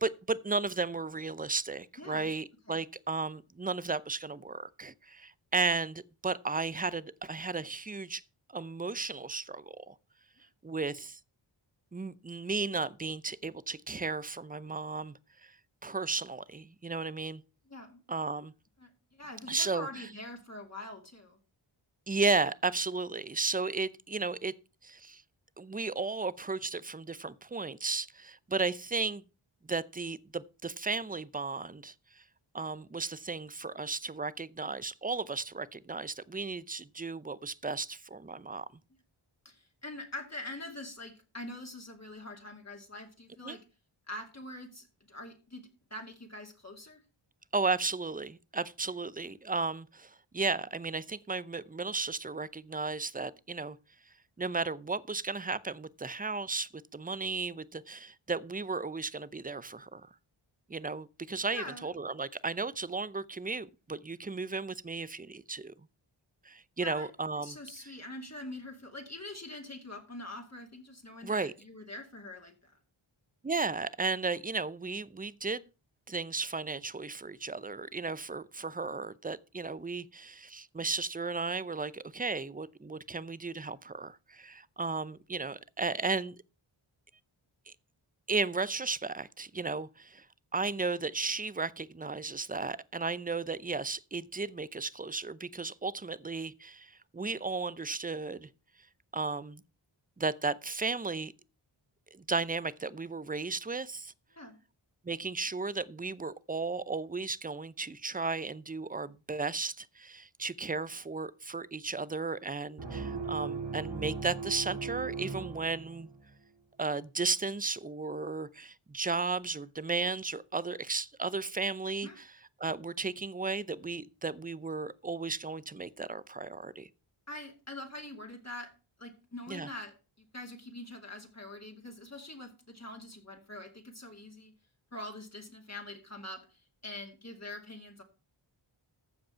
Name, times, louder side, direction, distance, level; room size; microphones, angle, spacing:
voice 1, 0.0-8.2 8.5-9.9 10.6-11.2 11.9-15.1 15.4-15.6 15.8-17.4 18.1-18.5 19.5-20.1 22.1-24.5 24.8-25.2 25.6-29.2 29.6-32.2 32.5-38.7 43.4-43.6 47.5-53.8 54.4-60.1 60.7-65.7 66.4-67.9 71.2-71.5 73.4-75.6 76.1-86.4 87.7-87.8 88.3-90.3 90.5-98.5 99.1-99.6 100.2-101.3 102.1-104.1 105.0-116.1 116.8-122.3 122.6-126.9 129.5-129.7, right 3 dB, 20° right, 0.6 m, -34 dB
voice 2, 2.0-2.3 2.7-2.8 17.7-18.0 18.8-21.4 39.4-43.6 44.1-47.0 61.5-61.9 66.8-67.1 67.4-72.7 104.3-104.6 122.0-122.2 127.3-128.7 129.0-134.5 134.9-138.0, left 1 dB, 30° left, 2.5 m, -44 dB
sound 1, 112.8-116.4, right 5 dB, 55° right, 2.4 m, -38 dB
14.5 x 5.3 x 5.6 m
wide cardioid pair, 55°, 49 cm